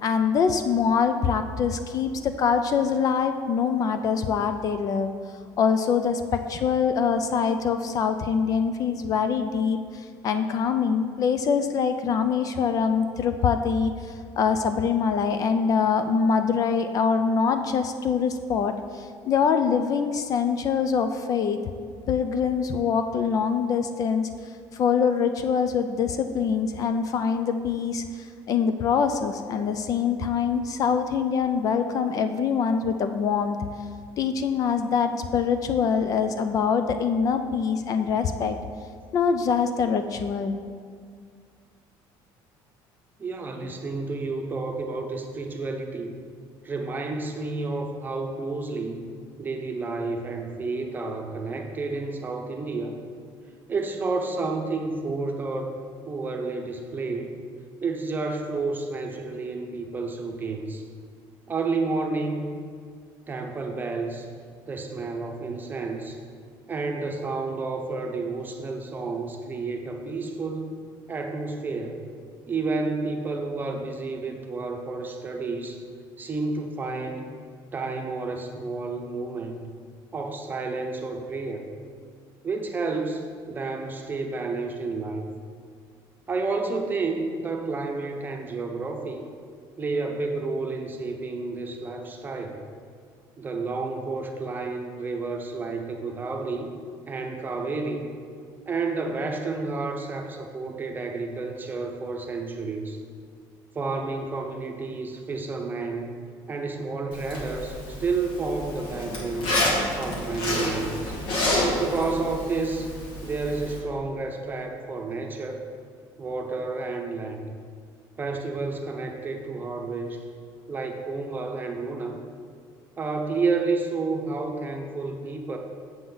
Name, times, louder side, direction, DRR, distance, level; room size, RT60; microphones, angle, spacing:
voice 1, 0.0-5.1 5.6-21.6 22.1-24.3 24.7-33.6 34.2-38.6 39.1-40.5, left 6 dB, 40° left, 9 dB, 0.4 m, -24 dB
voice 2, 43.2-46.2 46.6-49.1 49.4-52.9 53.7-55.7 56.1-57.4 57.8-60.8 61.5-62.6 63.3-64.3 64.7-66.2 66.7-70.8 71.1-72.0 72.5-75.8 76.2-77.3 77.7-79.7 80.1-81.7 82.4-85.3 86.3-89.3 89.8-92.6 93.4-96.7 97.1-98.1 98.7-103.0 103.7-106.1 106.5-109.5 110.0-111.2 111.8-112.9 113.2-115.6 116.2-117.5 118.2-120.2 120.7-122.2 123.0-125.6, right 3 dB, 20° right, 2 dB, 0.8 m, -30 dB
Zipper (clothing), 107.1-113.8, left 1 dB, 65° left, 1.8 m, -29 dB
7.7 x 7.6 x 3.9 m, 2.1 s
cardioid pair, 140°, 9 cm